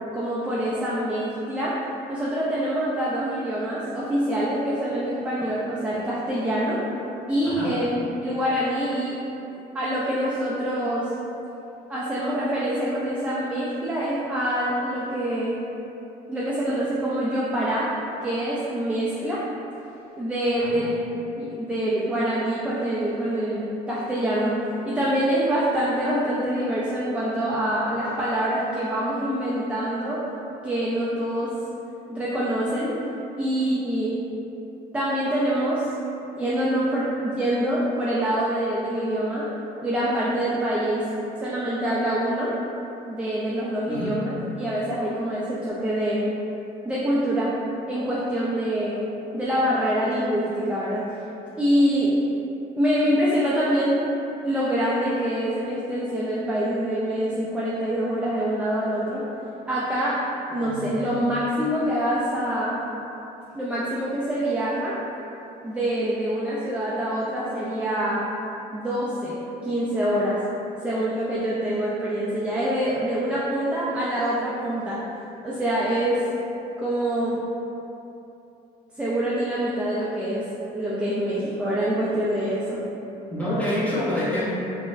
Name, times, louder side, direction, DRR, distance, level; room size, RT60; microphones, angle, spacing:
voice 1, 0.1-1.8 2.1-6.8 7.3-7.9 8.2-9.2 9.7-11.1 11.9-15.6 16.3-17.9 18.2-19.4 20.1-21.1 21.4-24.5 24.9-30.2 30.6-31.5 32.1-32.9 33.4-34.2 34.9-35.9 36.4-39.5 39.8-41.0 41.4-42.5 43.1-46.2 46.8-47.5 47.9-49.0 49.3-51.0 51.6-52.1 52.8-54.0 54.4-59.2 59.7-60.2 60.5-62.8 63.5-65.0 65.6-68.2 68.7-70.4 70.8-75.0 75.4-76.2 76.8-77.4 79.0-80.4 80.7-82.8, right 1 dB, 5° right, -7 dB, 0.3 m, -25 dB
voice 2, 7.4-7.8 20.6-20.8 43.9-44.2 60.6-60.8 83.3-84.5, left 1 dB, 10° left, -9 dB, 0.8 m, -27 dB
3.8 x 2.0 x 2.5 m, 2.9 s
cardioid pair, 110°, 17 cm